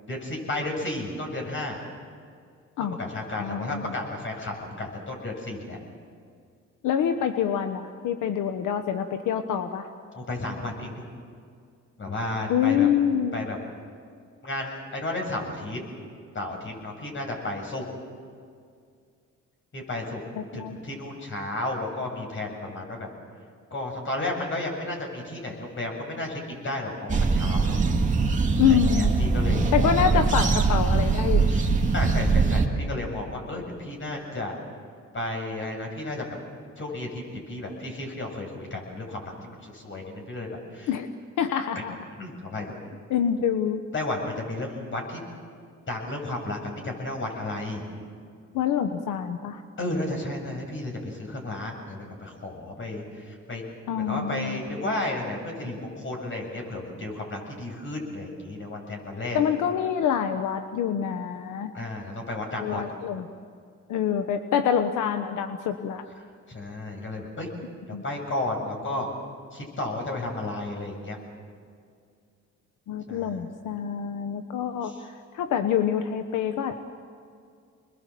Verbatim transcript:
เดือนสี่ปลายเดือนสี่ต้นเดือนห้าต้องประกาศทางการแต่ว่าถ้าประกาศกับแฟนคลับประกาศแต่ต้นเดือนสี่แหละแล้วพี่ไปกี่วันอ่ะพี่ไปดูไอดอลเสร็จแล้วไปเที่ยวต่อปะโอ้ไปสามวันเองลูกแบบว่าไปแบบไปแบบงานไอดอลได้เสาร์อาทิตย์เสาร์อาทิตย์เนาะพี่น่าจะไปศุกร์พี่ไปศุกร์ถึงที่นู่นเช้าแล้วก็มีแผนประมาณว่าแบบก็ตอนแรกมันก็ยังไม่น่าจะมีที่ไหนโรงแรมก็ไม่น่าเช็คอินได้หรอกเพราะมันเช้าอะไรเงี้ยพี่ก็เลยแต่ก็น่าจะฝากกระเป๋าอะไรได้อยู่อ่าใช่ใช่ใช่พี่ก็เลยมองว่าเออเดี๋ยวพี่น่าจะไปอะไรนะพี่น่าจะแบบโชคดีที่ที่พี่แบบที่ที่เราเคยคุยกันเรื่องความรักที่มันสวยๆเนี่ยพี่เลยแบบขอไปเอ็นดูไต้หวันมันจะมีเรื่องวัดที่ดังเรื่องความรักกันพี่จำไม่ได้วัดอะไรวัดหลงซานปะเออน่าจะใช่นะพี่เราจะไปซื้อเครื่องรางอะไรไปขอไปไปเหมือนว่าไปไปไหว้อะไรเพื่อสิริมงคลอะไรอย่างเงี้ยเผื่อเจอความรักที่ดีขึ้นอะไรอย่างงี้ในวันแทนวันแรกแต่มันก็มีหลายวัดอยู่นะอ่าเราต้องไปวัดดังก่อนเออแต่แต่หลงซานอ่ะดังสุดละใช่ก็เลยเอ้ยเดี๋ยวไปก่อนแล้วก็คิดต่อว่าจะไปทำอะไรอะไรอย่างเงี้ยวัดหลงซานแล้วก็ถ้าแบบอยู่นิวไทเปก็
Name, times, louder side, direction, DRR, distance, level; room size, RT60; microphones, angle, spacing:
voice 1, 0.1-1.8 2.8-5.8 10.1-11.0 12.0-12.9 13.3-13.6 14.4-15.8 16.3-17.9 19.7-20.2 20.5-23.1 23.7-27.8 28.6-30.1 31.5-31.7 31.9-34.5 35.1-36.2 36.8-40.9 42.2-42.8 43.9-45.2 45.9-46.6 46.8-47.8 49.8-53.6 54.0-59.4 61.7-62.9 66.5-67.5 67.9-69.1 69.5-71.2 73.1-73.5 74.8-75.1, left 2 dB, 40° left, 1 dB, 7.7 m, -33 dB
voice 2, 3.4-3.9 6.8-9.9 12.5-13.4 20.4-20.8 28.6-29.1 29.7-31.5 40.9-41.1 41.4-42.0 43.1-43.8 48.5-49.6 53.9-54.7 59.3-61.7 62.6-63.3 63.9-66.0 67.9-68.0 72.9-74.9 75.3-76.8, left 8 dB, 85° left, 8 dB, 1.2 m, -26 dB
sound 1, 27.1-32.7, right 4 dB, 25° right, 2.4 m, -22 dB
28.0 x 21.5 x 7.6 m, 2.2 s
cardioid pair, 90°, 30 cm